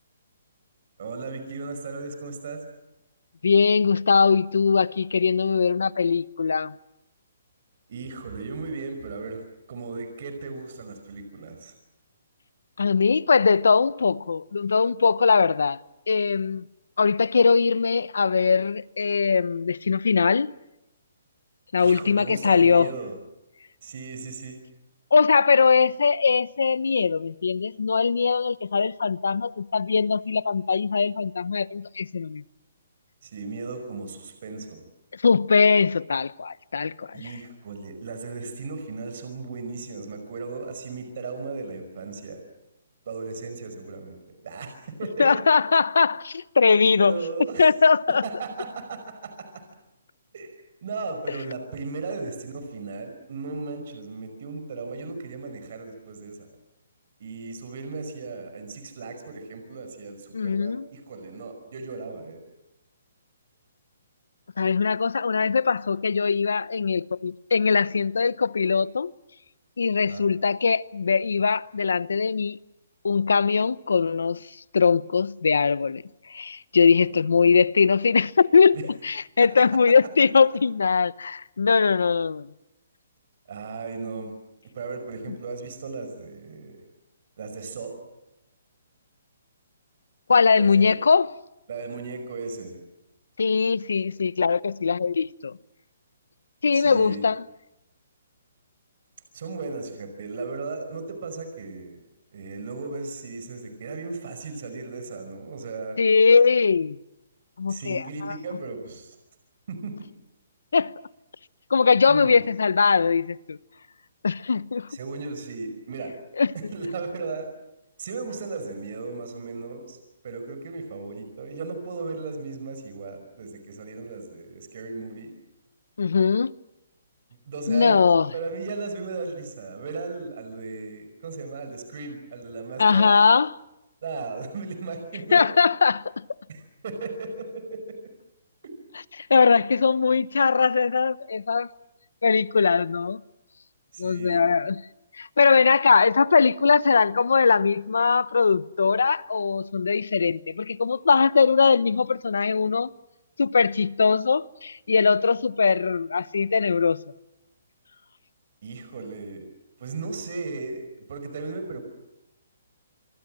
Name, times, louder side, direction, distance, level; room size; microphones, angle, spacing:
voice 1, 1.0-2.6 7.9-11.7 21.8-23.2 23.8-24.6 33.2-34.8 37.1-42.4 43.1-44.7 45.0-45.4 47.0-47.6 48.2-49.5 50.3-56.5 57.2-62.4 70.1-70.3 77.0-77.2 78.7-78.8 79.6-79.7 83.5-84.3 84.7-86.8 87.4-88.0 90.5-90.9 91.7-92.8 96.7-97.3 99.3-102.0 102.3-106.0 107.7-109.2 109.7-109.9 112.1-112.4 114.9-116.2 116.7-117.5 118.0-120.0 120.2-125.4 127.5-128.0 128.3-133.2 134.0-135.6 136.5-138.0 143.9-144.5 158.6-159.5 159.8-161.8, right 4 dB, 45° right, 5.2 m, -36 dB
voice 2, 3.4-6.7 12.8-15.8 16.1-16.6 17.0-20.5 21.7-22.9 25.1-32.4 35.1-37.2 45.2-47.2 47.6-48.2 60.3-60.9 64.6-69.1 69.8-72.6 73.0-74.4 74.7-76.0 76.3-82.5 90.3-91.3 93.4-95.5 96.6-97.4 106.0-107.0 107.6-108.4 110.7-110.9 111.7-113.6 114.2-114.9 116.4-116.5 126.0-126.5 127.7-128.3 132.8-133.5 135.3-136.2 139.2-141.7 142.2-143.2 144.0-144.8 145.2-152.9 153.4-157.0, left 5 dB, 90° left, 0.8 m, -21 dB
25.5 x 24.5 x 7.7 m
hypercardioid pair, 175°, 0 cm